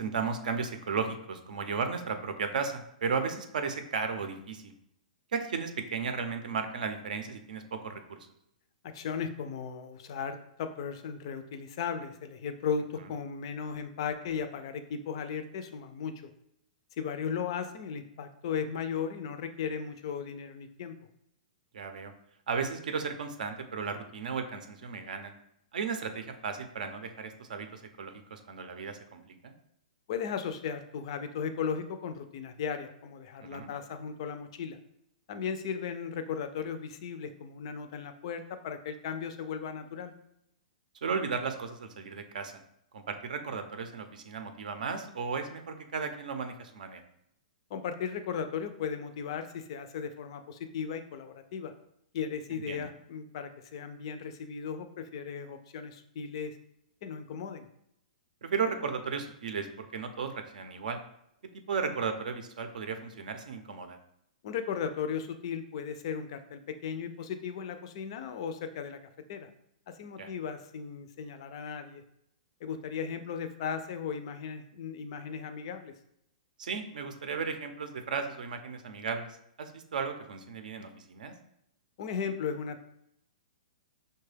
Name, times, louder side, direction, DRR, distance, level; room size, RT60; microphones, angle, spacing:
voice 1, 0.0-4.7 5.3-8.3 21.7-22.1 22.5-25.3 25.7-29.5 33.4-33.7 41.0-42.6 42.9-47.0 52.7-52.9 58.4-61.0 61.7-64.0 70.2-70.3 76.6-79.3 79.6-81.3, right 5 dB, 70° right, 7 dB, 0.5 m, -35 dB
voice 2, 8.8-16.3 17.0-21.0 30.1-34.8 35.3-40.1 47.7-51.7 52.1-56.6 57.0-57.7 64.4-69.0 69.3-69.5 69.9-72.0 72.6-75.9 82.0-82.8, left 7 dB, 40° left, 9 dB, 0.4 m, -36 dB
5.4 x 2.2 x 3.3 m, 0.76 s
hypercardioid pair, 170°, 4 cm